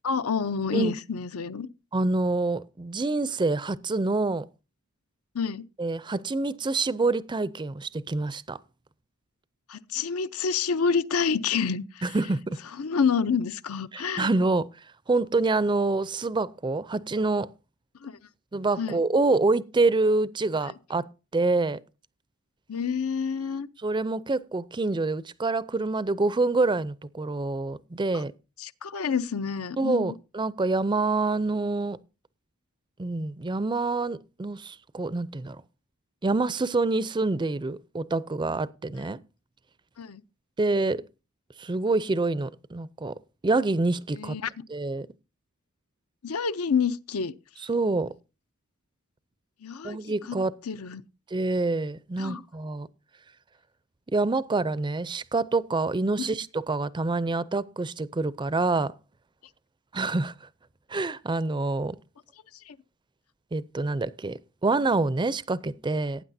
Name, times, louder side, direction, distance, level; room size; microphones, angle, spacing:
voice 1, 0.0-1.7 5.3-5.6 9.7-12.0 12.8-14.3 18.0-18.2 18.8-19.0 20.6-20.7 22.7-23.7 28.1-28.2 28.6-30.1 40.0-40.2 44.2-44.5 46.2-47.3 49.6-50.0 50.3-50.4 50.7-51.0 52.2-52.4 62.7-62.8, left 6 dB, 75° left, 0.7 m, -28 dB
voice 2, 1.9-4.5 5.8-8.6 12.0-12.6 13.9-14.7 15.1-17.5 18.5-21.0 21.3-21.8 23.8-28.3 29.8-32.0 33.0-35.6 36.2-39.2 40.6-41.0 41.6-43.1 43.4-44.4 44.7-45.1 47.6-48.1 49.8-50.5 51.3-52.9 54.1-58.9 59.9-60.3 60.9-62.0 63.5-66.2, right 3 dB, 20° right, 0.5 m, -26 dB
18.0 x 9.2 x 2.7 m
head